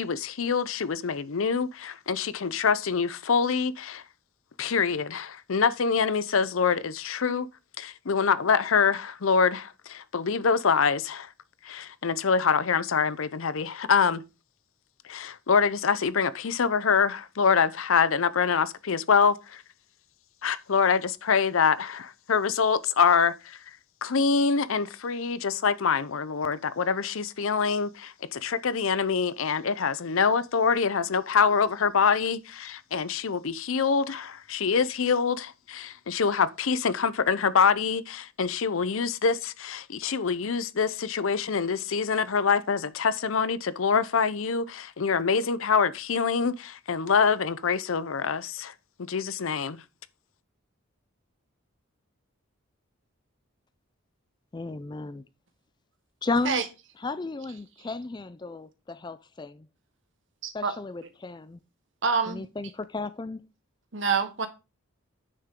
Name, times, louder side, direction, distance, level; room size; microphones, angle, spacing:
voice 1, 0.0-4.0 4.6-7.5 7.8-11.3 11.6-14.2 15.1-19.6 20.4-23.6 24.0-48.7 49.1-49.8, left 5 dB, 75° left, 0.6 m, -25 dB
voice 2, 54.5-55.2 56.2-56.6 57.0-59.7 60.5-61.6 62.3-63.5, left 3 dB, 20° left, 0.3 m, -33 dB
voice 3, 60.4-60.7 62.0-62.4 63.9-64.5, right 5 dB, 60° right, 1.3 m, -26 dB
9.2 x 6.7 x 3.7 m
head